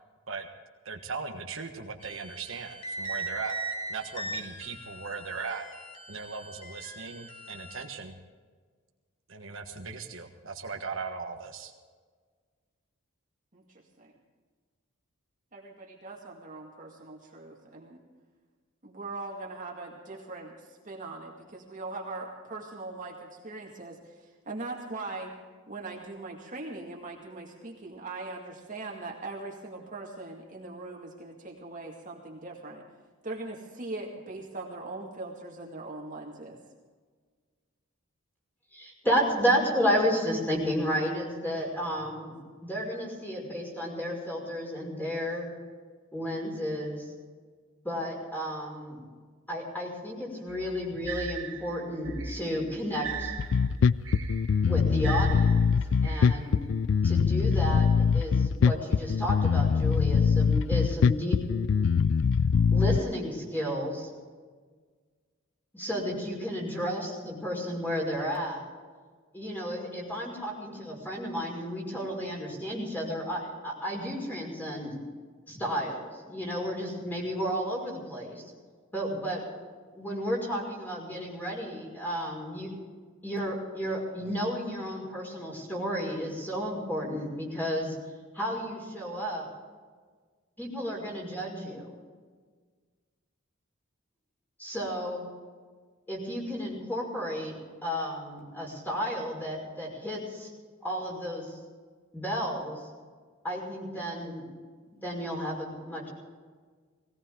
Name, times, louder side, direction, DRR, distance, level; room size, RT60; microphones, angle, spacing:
voice 1, 0.8-3.6 3.9-5.7 6.1-8.1 9.3-11.7, right 5 dB, 70° right, 3 dB, 1.4 m, -38 dB
sound 1, 2.0-7.8, right 2 dB, 30° left, 2.4 m, -39 dB
voice 2, 13.5-14.1 15.5-18.0 18.8-25.3 25.7-32.8 33.2-36.6, right 2 dB, 40° right, -2 dB, 2.2 m, -41 dB
voice 3, 38.7-42.3 42.6-45.5 46.1-47.1 47.8-49.0 49.5-53.3 54.7-55.6 56.0-56.7 57.0-61.4 62.7-64.1 65.7-68.6 69.3-74.9 75.5-78.5 78.9-79.4 79.9-82.7 83.2-87.9 88.3-89.5 90.6-92.0 94.6-95.2 96.1-97.5 97.8-100.5 100.8-101.6 102.1-102.9 103.4-104.4 104.9-106.1, equal, 10° left, -2 dB, 5.5 m, -32 dB
sound 2, 50.5-56.8, right 5 dB, 90° right, 2.7 m, -39 dB
Bass guitar, 53.4-63.0, left 6 dB, 60° left, 0.4 m, -23 dB
20.0 x 18.0 x 3.8 m, 1.5 s
head